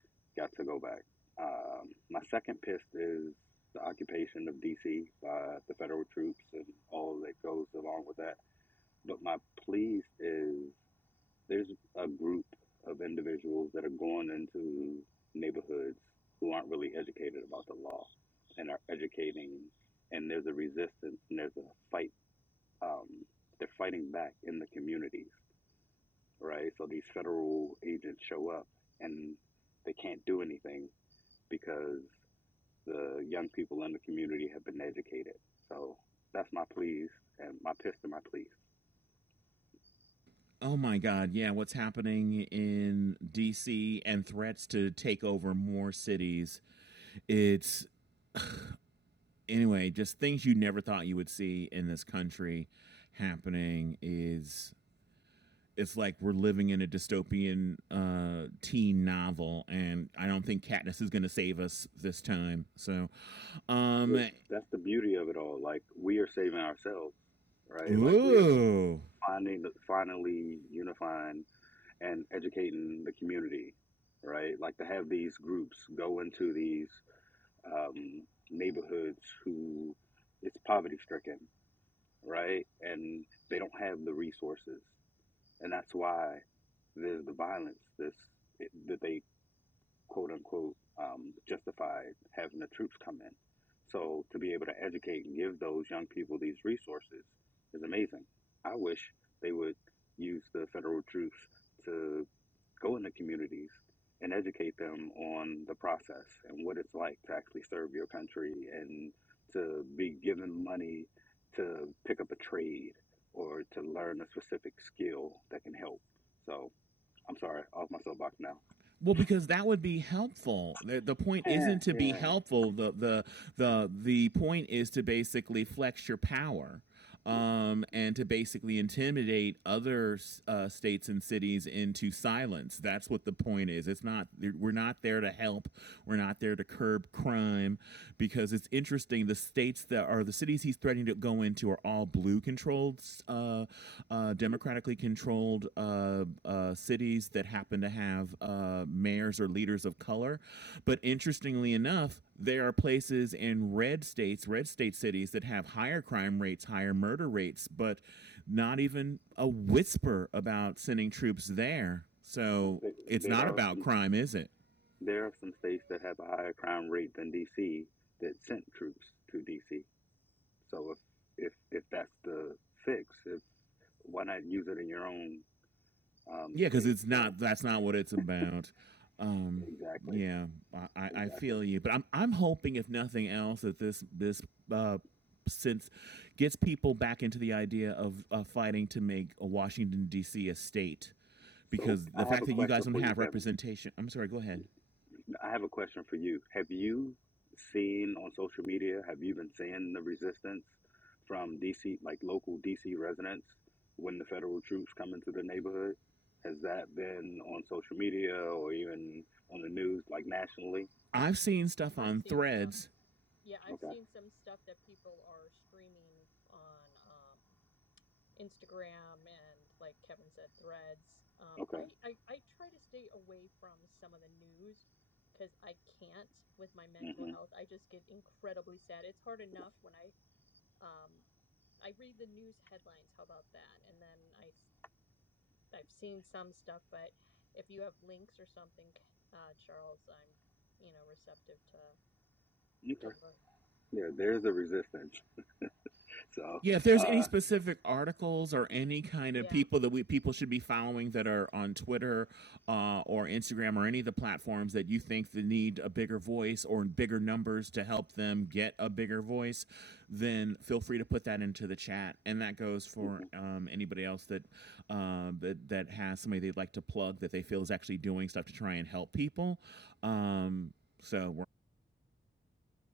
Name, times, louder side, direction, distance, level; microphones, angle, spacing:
voice 1, 0.4-1.0 1.4-3.3 3.7-8.4 9.0-9.4 9.7-10.7 11.5-12.4 12.8-15.0 15.3-16.0 16.4-18.1 18.5-19.7 20.1-22.1 22.8-23.3 23.6-25.3 26.4-28.6 29.0-29.4 29.8-30.9 31.5-32.1 32.9-35.4 35.7-35.9 36.3-38.5 64.0-64.2 64.5-67.1 67.7-68.4 69.2-73.7 74.2-77.2 77.6-79.9 80.4-81.4 82.2-84.8 85.6-86.4 87.0-88.3 88.6-89.2 90.1-93.3 93.9-97.2 97.7-98.2 98.6-99.1 99.4-99.7 100.2-102.3 102.8-103.8 104.2-109.1 109.5-111.1 111.5-112.9 113.3-116.0 116.5-116.7 117.2-118.6 119.1-119.3 120.7-120.8 121.4-122.3 123.7-123.8 127.3-127.4 144.4-144.6 162.6-163.8 165.0-167.9 168.2-169.8 170.7-171.0 171.4-173.4 174.0-175.4 176.3-177.3 177.7-177.8 179.6-180.2 181.1-181.6 191.8-193.4 194.5-194.6 195.1-197.2 197.6-200.6 201.0-203.4 204.0-205.9 206.4-210.9 213.8-213.9 221.6-221.8 227.0-227.4 242.8-243.1 243.9-245.2 245.6-245.7 246.0-246.6 246.9-247.3 263.0-263.3, left 1 dB, 10° left, 2.9 m, -39 dB
voice 2, 40.6-47.9 48.3-48.8 49.5-54.7 55.8-64.3 67.9-69.1 119.0-162.8 163.1-164.5 176.5-178.6 179.2-179.7 180.0-185.0 185.5-191.1 191.4-194.6 211.1-212.8 246.6-270.7 271.0-271.4, right 4 dB, 55° right, 1.1 m, -33 dB
voice 3, 212.0-212.7 213.4-217.5 218.4-224.8 225.3-230.1 230.8-231.2 231.8-234.5 235.7-240.4 240.8-242.0 243.0-243.4 249.4-249.7, left 4 dB, 70° left, 5.6 m, -53 dB
wide cardioid pair, 105°, 21 cm